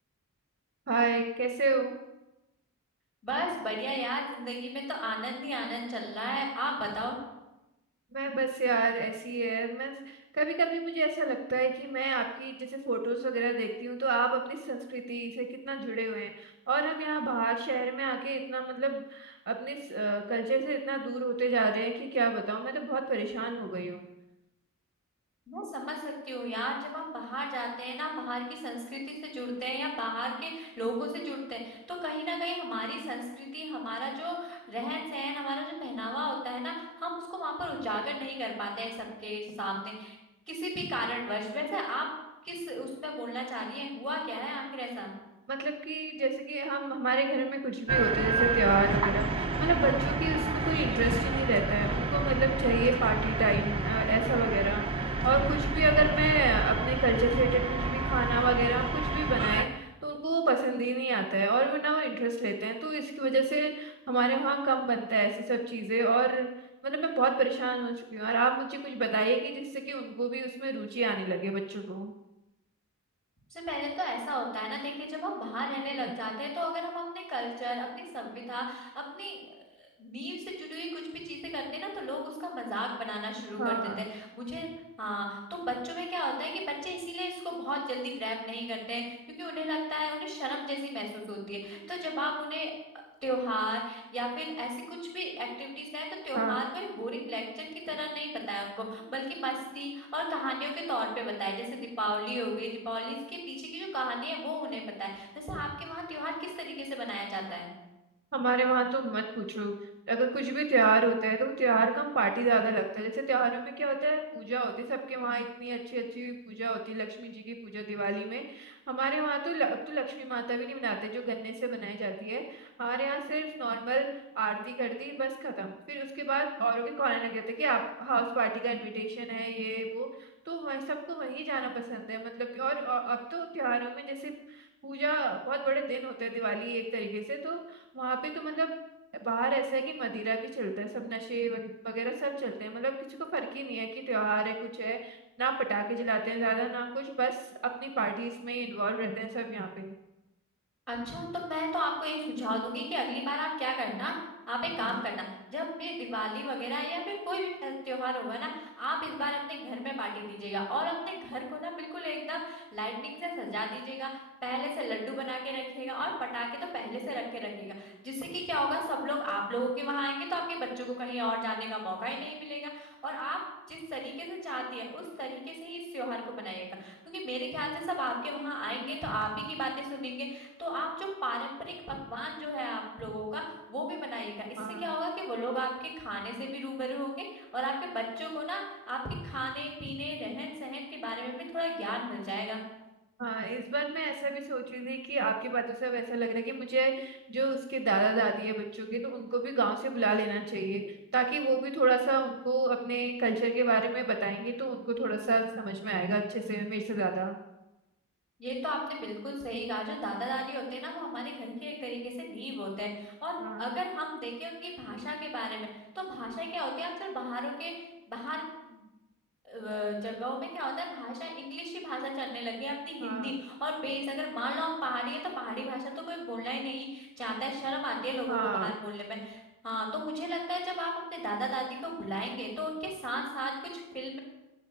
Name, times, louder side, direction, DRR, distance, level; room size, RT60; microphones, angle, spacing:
voice 1, 0.9-1.9 8.1-24.1 45.5-66.5 66.8-72.1 76.0-76.1 83.6-84.0 96.3-96.6 108.3-109.7 110.1-124.1 124.3-130.1 130.5-134.3 134.8-137.6 137.9-138.7 139.2-142.9 143.2-147.4 147.6-149.9 154.8-155.0 184.6-184.9 193.2-207.4 213.4-213.7 223.0-223.3 228.3-228.7, right 4 dB, 50° right, 6 dB, 1.0 m, -30 dB
voice 2, 3.2-7.2 25.5-40.2 40.5-42.1 42.4-45.1 73.5-79.4 79.8-84.7 85.0-92.7 93.2-107.7 150.9-154.1 154.5-173.4 173.7-192.6 208.4-217.7 218.1-218.8 219.5-234.2, equal, 5° left, -3 dB, 5.2 m, -35 dB
sound 1, 47.9-59.6, right 3 dB, 25° right, 0.7 m, -30 dB
12.5 x 7.6 x 9.5 m, 0.95 s
head